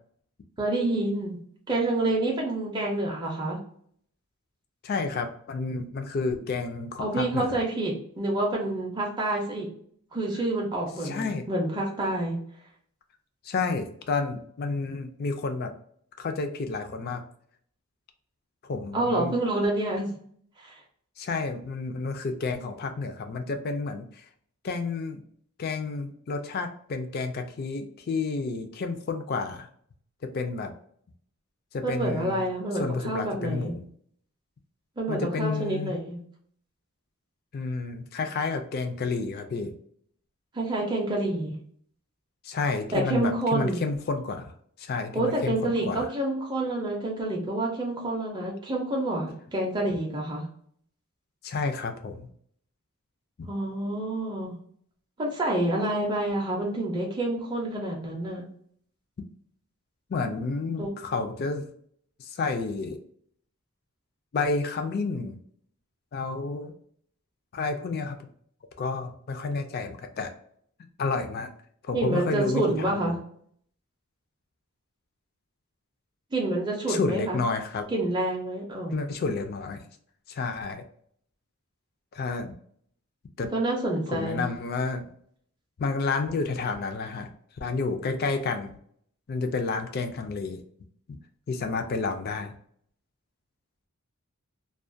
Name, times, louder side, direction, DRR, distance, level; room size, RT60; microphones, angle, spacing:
voice 1, 0.6-1.4 1.7-3.6 7.0-9.7 10.1-12.4 18.9-20.1 20.6-20.8 31.8-33.7 35.0-36.2 40.5-41.6 42.9-43.8 45.1-50.5 53.5-54.6 55.2-58.5 60.8-61.0 71.9-73.2 76.3-77.4 77.9-79.1 83.5-84.5, right 1 dB, 20° right, -2 dB, 0.4 m, -28 dB
voice 2, 4.8-7.6 11.0-11.5 13.4-15.7 16.2-17.2 18.6-19.3 21.2-24.2 24.6-25.2 25.6-29.7 30.2-30.7 31.7-32.4 32.8-33.8 35.1-35.9 37.5-39.7 42.4-44.5 44.8-46.1 51.4-52.3 53.4-53.5 60.1-61.7 62.2-63.0 64.3-65.4 66.1-66.7 67.5-68.2 68.8-70.3 71.0-71.5 71.8-73.2 76.9-77.9 78.9-79.8 80.3-80.8 82.1-82.5 83.4-83.5 84.1-85.1 85.8-87.3 87.6-88.7 89.3-90.6 91.1-91.2 91.5-92.6, left 4 dB, 45° left, 6 dB, 0.3 m, -30 dB
2.3 x 2.1 x 2.5 m, 0.63 s
head